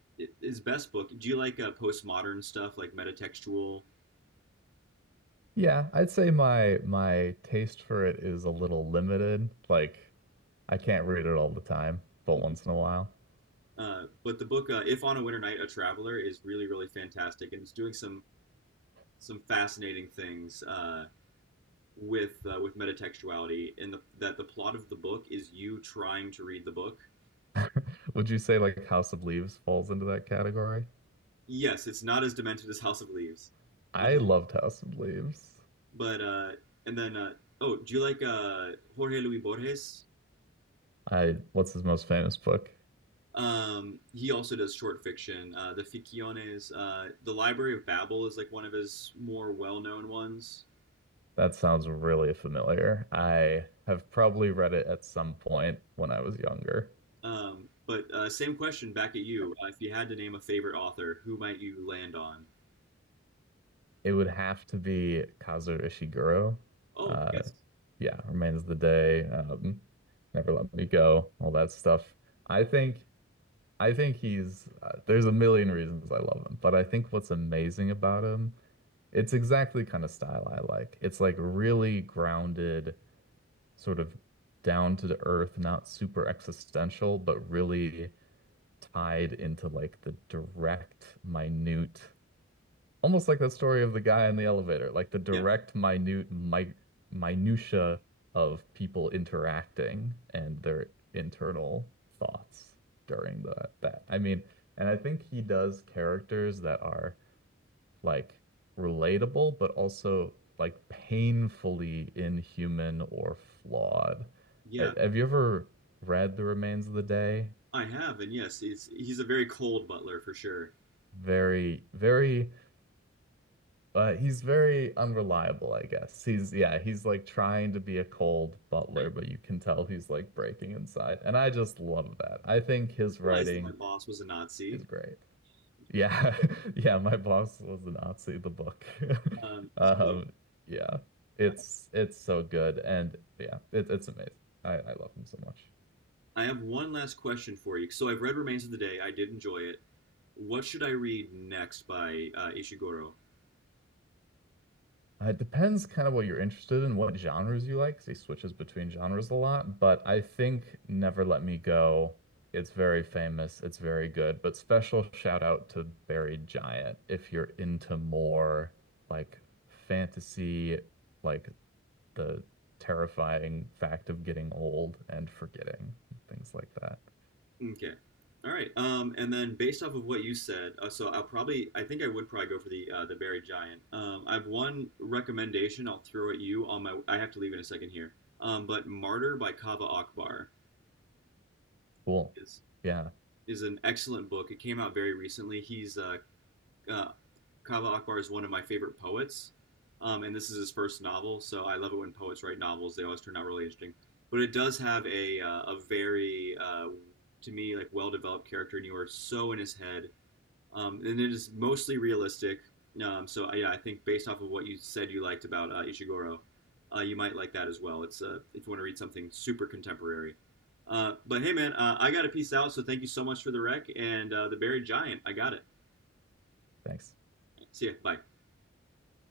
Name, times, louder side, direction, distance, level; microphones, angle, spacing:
voice 1, 0.2-3.8 13.8-18.2 19.2-21.1 22.0-27.0 31.5-33.5 34.0-34.3 35.9-40.0 43.3-50.6 57.2-62.5 66.9-67.4 95.3-95.5 114.6-114.9 117.7-120.7 129.0-129.1 133.2-134.8 139.4-139.7 140.0-140.2 146.3-149.8 150.4-153.1 177.6-178.0 178.4-188.1 188.4-190.5 192.4-192.6 193.5-196.2 196.9-197.1 197.6-199.5 200.0-203.9 204.3-207.1 207.4-210.1 210.7-212.7 212.9-216.4 216.9-220.4 220.9-225.6 227.7-228.2, right 2 dB, 80° right, 4.8 m, -34 dB
voice 2, 5.6-10.1 10.7-12.0 12.3-13.1 27.5-30.9 33.9-35.5 41.1-42.7 51.4-56.9 64.0-66.6 67.1-67.4 68.0-69.8 70.3-72.1 72.5-73.0 73.8-78.5 79.1-83.0 83.8-84.2 84.6-88.1 88.9-92.1 93.0-96.7 97.1-98.0 98.3-100.9 101.1-101.9 102.2-102.7 103.1-104.5 104.8-107.1 108.0-108.3 108.8-110.3 110.6-114.3 114.8-115.7 116.0-117.5 121.1-122.6 123.9-133.7 134.7-135.1 135.9-139.5 139.8-140.3 140.7-141.0 141.4-144.3 144.6-145.7 155.2-162.1 162.5-168.7 169.1-169.3 169.7-170.9 171.2-171.4 172.2-172.4 172.8-175.9 176.3-177.0 192.1-192.3 192.8-193.1 226.9-227.1, right 2 dB, 60° right, 7.5 m, -29 dB
head